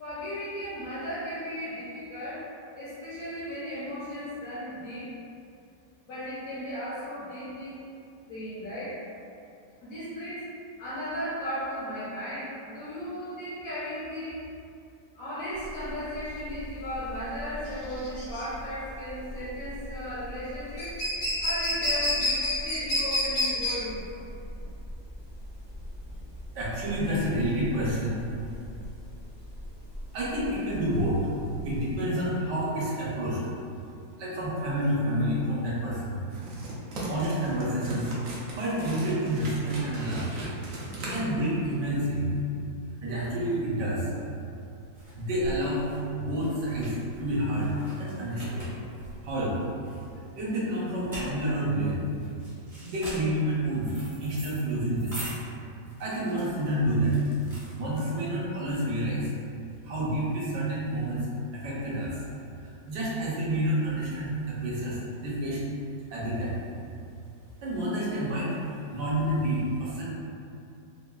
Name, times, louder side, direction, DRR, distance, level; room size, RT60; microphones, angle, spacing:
voice 1, 0.0-5.2 6.1-7.8 8.3-9.0 9.8-10.5 10.8-14.4 15.2-21.0 21.4-24.1, equal, 65° left, -9 dB, 0.9 m, -36 dB
sound 1, 15.6-32.0, left 1 dB, 90° left, 0.3 m, -31 dB
voice 2, 26.5-28.2 30.1-31.3 31.6-33.4 34.2-36.2 37.1-38.1 38.6-40.3 41.1-42.4 43.0-44.1 45.1-45.9 46.2-48.6 49.2-49.6 50.4-52.0 52.8-53.9 54.2-55.2 56.0-57.1 57.7-59.3 59.8-61.2 61.5-62.2 62.6-65.6 66.1-66.6 67.6-70.0, right 1 dB, 70° right, -6 dB, 1.2 m, -29 dB
sound 2, 36.3-41.9, right 1 dB, 85° right, 0.7 m, -38 dB
sound 3, 44.8-58.5, right 1 dB, 30° right, 0.6 m, -44 dB
3.5 x 2.3 x 2.2 m, 2.5 s
omnidirectional pair, 2.1 m